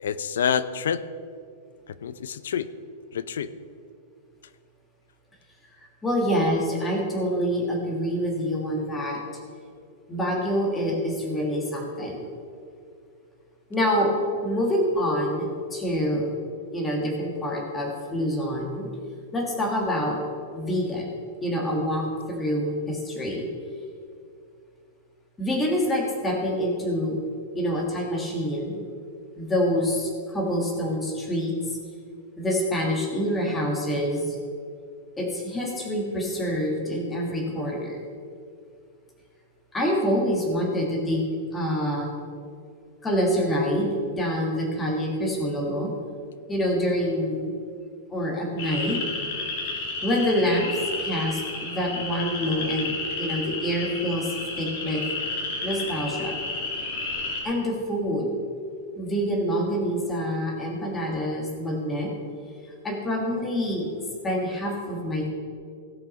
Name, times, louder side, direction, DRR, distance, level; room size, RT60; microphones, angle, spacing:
voice 1, 0.0-1.0 2.0-2.7 3.1-3.5, left 8 dB, 80° left, 14 dB, 0.5 m, -27 dB
voice 2, 6.0-9.2 10.1-12.3 13.7-14.1 14.4-16.3 16.7-18.9 19.3-20.2 20.5-21.1 21.4-23.5 25.4-27.2 27.5-28.8 29.4-31.8 32.4-34.4 35.2-38.0 39.7-41.2 41.5-42.1 43.0-45.9 46.5-47.5 48.1-49.0 50.0-55.0 55.6-56.4 57.4-58.3 59.0-62.1 62.8-64.0 64.2-65.3, equal, 10° left, -1 dB, 1.5 m, -26 dB
sound 1, 48.6-57.4, left 3 dB, 40° left, 2.6 m, -32 dB
16.5 x 5.8 x 5.2 m, 2.3 s
supercardioid pair, 175°, 0 cm